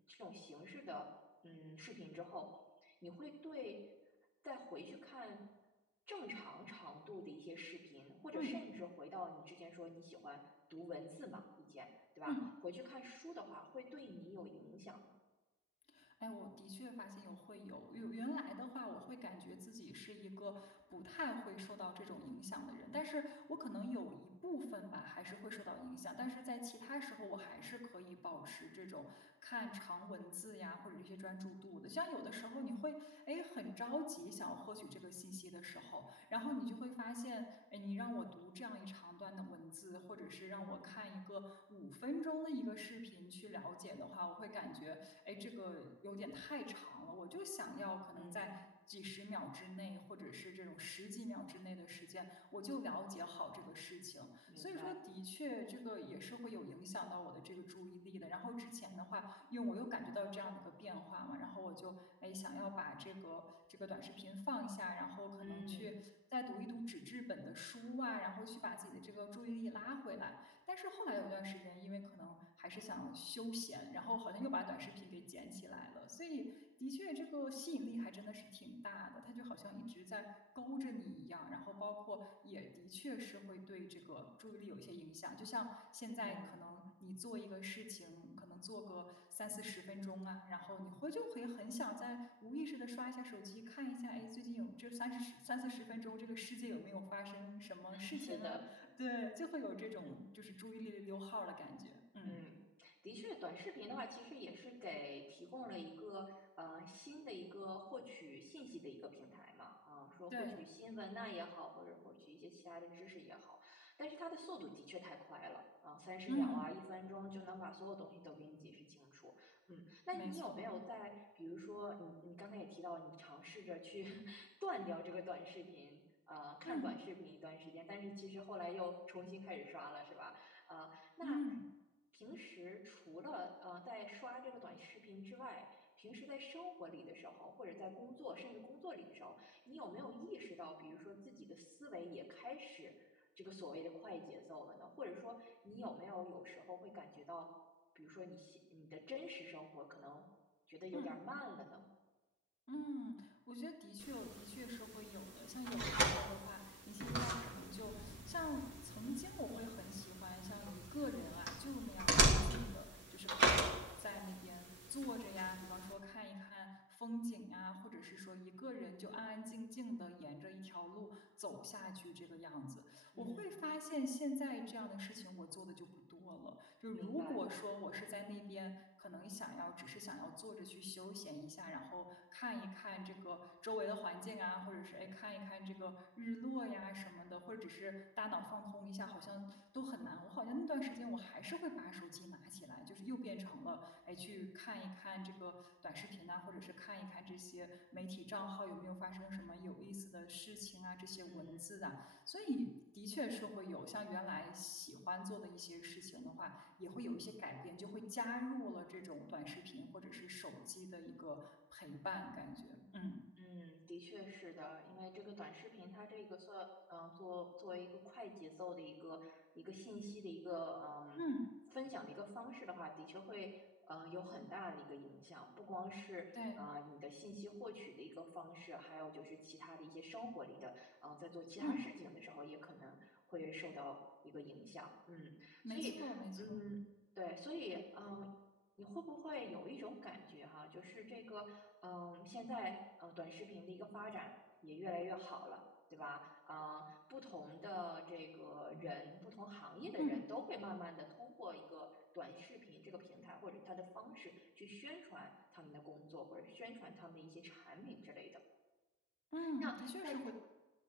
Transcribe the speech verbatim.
这种形式的嗯视频之后，你会对再回去看正常长度的一些视频，或者嗯，甚至回到你之前说你喜欢读文字嘛，以前对吧？嗯。回去看书的话，会对你有影响吗？哎，我的确发现有会有。原原来的话，我会感觉自己是一个不太会受到这种影响的人，但是我可能有一部分吧，还是会受到影响，但是在其他时候，我还是可以保持这种看长文字呀，或者一些专注度的。像有的时候你会，哎，很着急想要获取这个信息的时候，然后你就会发现，哎，你让我读这样一长段的文字，或者是让我看一个五分钟的一个视频去了解的话，我会感觉，哎，这个有点太长了。我就想要可能嗯。在几十秒之内，或者是这种十几秒之内的时间，我就了解好这个事情。所以说，明白。的确，这个也是会有影响到我的这个注意力的。然后之前的话，因为我又感觉到这样的一个变化嘛，然后我就哎想要把这个这个短视频放下，然后可能去嗯。再读一读纸质本的书啊，然后去把自己的这个注意力拉回来。但是后来有段时间，因为可能还是想休闲，然后好像又把短视频给捡起来了，所以的确这个吸引力还真的是挺大的，它就好像一直在勾着你一样，然后包括也的确是会对这个注意力有一些影响。就像现在可嗯。能你做一个事情，可能做个三四十分钟啊，然后你会就会很想在无意识的刷一下手机，看一下，哎，最近有这三十三四十分钟，这个世界有没有发生什么事情啊？是的。对，就会有这种就是注意力溜号儿的感觉。嗯。嗯，的确，短视频的话，其实也是给提供了一个呃新的一个获取信息的一个平台嘛，啊，说获取对。新闻呐也好，或者获取一些其他的知识也好，但是它的速度的确太快了啊，三十秒啊，一嗯。分钟就能把所有东西都给你解释清楚。嗯，那没你有没有错。在比如说你你刚才也提到你尝试着去断掉这个短视频，呃，看短视嗯。频一段时间，但是其实后来又重新开始刷了，是吧？呃，那嗯。平时除了呃在刷这个短视频之外，平时在生活里的时候，或者在工作，甚至工作里的时候，你有没有意识到，比如说自己的思维也开始这个所谓的快节奏了呢？或者说，你有没有有时候会感觉到，比如说你现你的真实生活可能觉得有点儿嗯。慢了呢？嗯，我觉得的确的确是会有的。像有的时候的话，你现在可能就像曾经我会很喜欢像一个人啊，就那样安静的，就是可能在那边坐着呀，比方说看一看风景呀，或者是说一个人就安安静静的沿着一条路走下去这个样子。我会发嗯。现现在这样的事情我做的就不多了。就如果明白。说我是在那边可能想要只是想要坐着去休闲一下，然后看一看这个周围的环境啊，或者是哎看一看这个日落呀什么的，或者只是大脑放空一下，好像都很难。我好像那段时间我还是会把手机拿起来，就是又变成了哎去看一看这个短视频啊，或者是看一看这些媒体账号有没有发生什么有意思的事情啊，这些文字啊。所以的确是会有像原来喜欢做的一些事情的话，也会有一些改变，就会加入了这种短视频或者是手机的一个陪伴感觉。嗯。嗯，的确是的，因为这个短视频它这个算呃，作作为一个快节奏的一个一个信息的一个嗯，嗯。分享的一个方式的话，的确会呃有很大的一个影响。不光是对。呃你的信息获取的一个方式，还有就是其他的一些生活里的，呃，在做其他事嗯。情的时候，也可能会受到一个影响。嗯，所以没错没错。嗯，对，所以嗯，你会不会有一种感觉哈，就是这个嗯，现在呃短视频的一个发展也越来越好了，对吧？呃，不同的这个人，不同行业的人都嗯。会慢慢的通过一个短视频这个平台，或者它的方式去宣传他们的工作，或者宣传他们的一些产品之类的。那嗯，的确是在会。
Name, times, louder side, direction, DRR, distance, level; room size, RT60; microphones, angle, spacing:
voice 1, 0.1-1.1 1.4-2.5 2.8-3.8 4.4-5.4 6.1-10.4 10.7-11.9 12.1-12.3 12.6-15.0 40.5-40.9 48.1-48.6 54.5-55.0 65.4-66.0 86.2-86.5 97.9-98.6 99.9-100.2 102.2-131.4 132.1-147.5 147.9-150.2 150.7-151.9 173.1-173.6 176.9-177.4 201.2-201.8 213.4-221.2 221.7-234.0 234.2-236.8 237.1-238.3 238.8-244.3 244.6-245.6 245.9-251.9 252.1-258.3 259.4-259.7 260.0-260.2, left 2 dB, 10° right, -4 dB, 3.3 m, -50 dB
voice 2, 15.9-65.9 66.3-80.2 80.5-102.4 110.3-110.6 116.3-116.7 120.1-120.6 126.6-126.9 131.2-131.6 150.9-151.1 152.7-202.7 202.9-213.2 221.2-221.5 226.3-226.6 231.6-231.8 235.6-236.6 250.0-250.2 259.3-260.3, left 2 dB, 30° left, -1 dB, 2.8 m, -47 dB
sound 1, 154.0-165.9, right 1 dB, 60° right, 3.0 m, -40 dB
15.5 x 11.5 x 7.8 m, 1.1 s
head